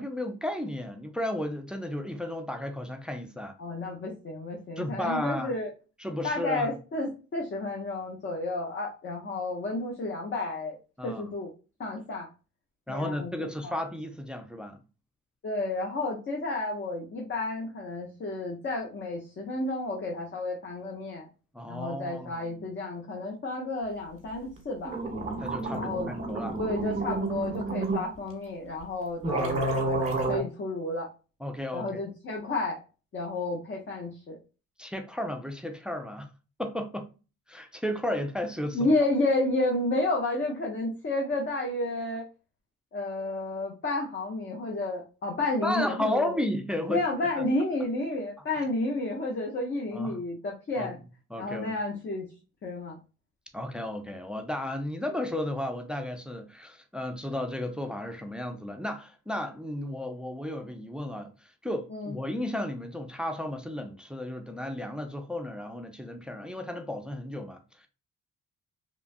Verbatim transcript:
有没有概念？你不然我真的就是一分钟打开口山看一次啊，哦，那不行不行，是可能就吧？是是不大概是？四四十分钟左右啊，然后温度是两百摄氏嗯，度上下那然后呢，这个是样子刷第一次酱是吧？对，然后接下来我一般可能是在每十分钟我给它稍微翻个面，然后再刷一哦，次酱，可能刷个两三次吧，它就差不多然后快熟了。对，就差不多就可以刷蜂蜜，然后它就可以出炉了，OK 然后 OK，就切块，然后配饭吃，切块儿嘛，不是切片儿吗？切块儿也太奢侈了吧。也也也没有吧，就可能切个大约呃半毫米或者啊半厘半米或者毫米，我没有天呐。半厘米厘米半厘米或者说一厘啊米的，OK 片，然 OK 后那 OK 样去吃嘛。OK OK，我大你这么说的话，我大概是，呃，知道这个做法是什么样子了。那那嗯，我我我有个疑问啊，就嗯我印象里面这种叉烧嘛是冷吃的，就是等它凉了之后呢，然后呢切成片儿，因为它能保存很久嘛。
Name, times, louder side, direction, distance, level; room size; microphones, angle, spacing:
voice 1, 0.0-3.6 4.8-5.5 6.0-6.7 11.0-11.3 12.9-14.8 21.5-22.7 25.4-26.6 29.3-29.8 31.4-32.0 34.8-36.3 36.6-37.1 37.5-38.9 45.6-47.0 47.4-47.5 49.9-50.2 50.8-50.9 51.3-51.7 53.5-67.9, left 1 dB, 5° right, 0.4 m, -34 dB
voice 2, 3.6-5.7 6.2-10.8 11.0-11.5 11.8-12.3 12.9-13.8 15.4-21.3 21.7-24.9 25.7-26.1 26.6-29.6 30.2-31.1 31.7-32.8 33.1-34.4 38.7-42.2 42.9-46.4 46.9-51.0 51.4-52.3 52.6-53.0 61.9-62.2, left 2 dB, 40° left, 0.7 m, -31 dB
sound 1, 24.6-24.7 24.8-28.0 28.8-28.9 29.2-30.4, right 2 dB, 20° right, 1.1 m, -30 dB
3.0 x 2.2 x 2.5 m
cardioid pair, 90°, 30 cm